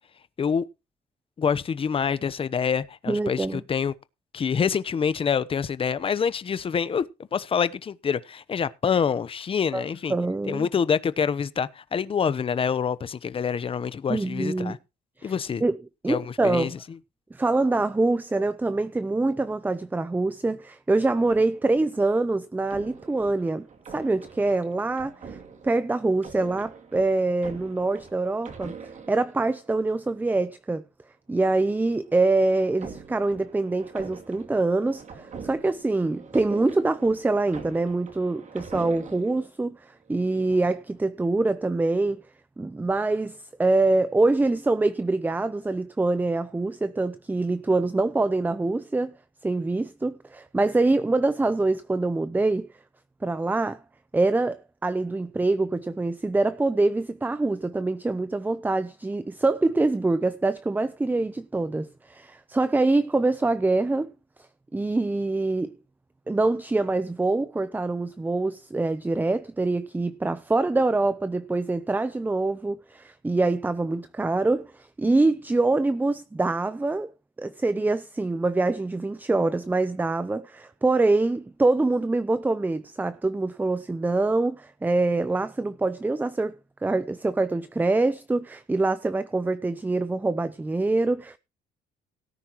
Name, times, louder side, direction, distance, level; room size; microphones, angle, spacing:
voice 1, 1.4-3.9 4.3-10.1 10.5-14.8 15.2-15.6 16.1-16.8, left 6 dB, 30° left, 0.9 m, -26 dB
voice 2, 3.1-3.6 9.7-9.8 10.1-10.7 14.1-14.8 15.2-15.3 15.6-15.8 16.0-16.7 17.3-25.4 25.6-30.8 31.3-42.2 42.6-49.1 49.4-52.7 53.2-53.8 54.1-64.1 64.7-65.8 66.3-77.1 77.4-86.6 86.8-91.4, right 2 dB, 10° right, 0.7 m, -25 dB
sound 1, 21.2-22.1 22.7-29.9 31.8-39.5 40.1-40.9, right 5 dB, 45° right, 2.8 m, -44 dB
17.5 x 9.8 x 3.0 m
cardioid pair, 110°, 17 cm